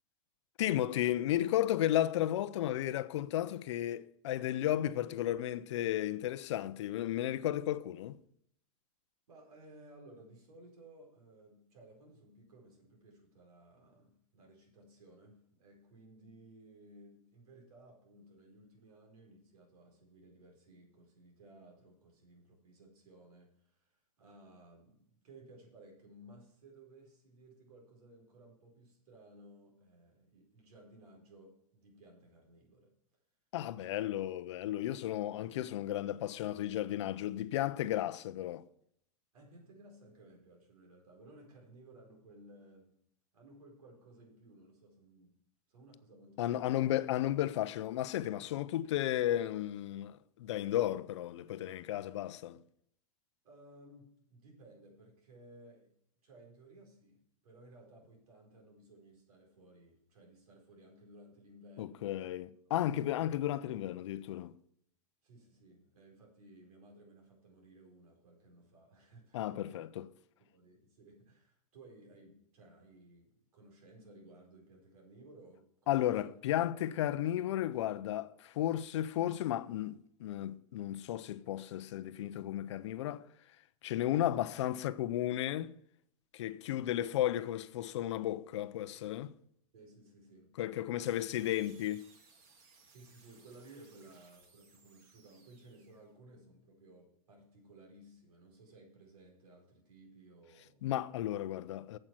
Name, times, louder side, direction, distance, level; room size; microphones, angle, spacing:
voice 1, 0.6-8.2 33.5-38.6 46.4-52.6 61.8-64.5 69.3-70.0 75.9-83.2 83.8-85.7 86.3-89.3 90.6-92.0 100.8-102.0, left 12 dB, 50° left, 0.5 m, -34 dB
voice 2, 9.3-32.9 33.6-34.0 34.9-35.0 39.3-42.9 43.3-45.3 45.7-46.9 53.4-55.9 56.2-62.2 63.0-63.1 65.2-69.8 70.5-76.3 86.7-86.9 89.7-90.5 92.9-100.9, right 1 dB, 90° right, 4.6 m, -58 dB
sound 1, 90.9-96.1, right 4 dB, 30° right, 1.6 m, -64 dB
9.0 x 7.6 x 5.9 m
supercardioid pair, 175°, 19 cm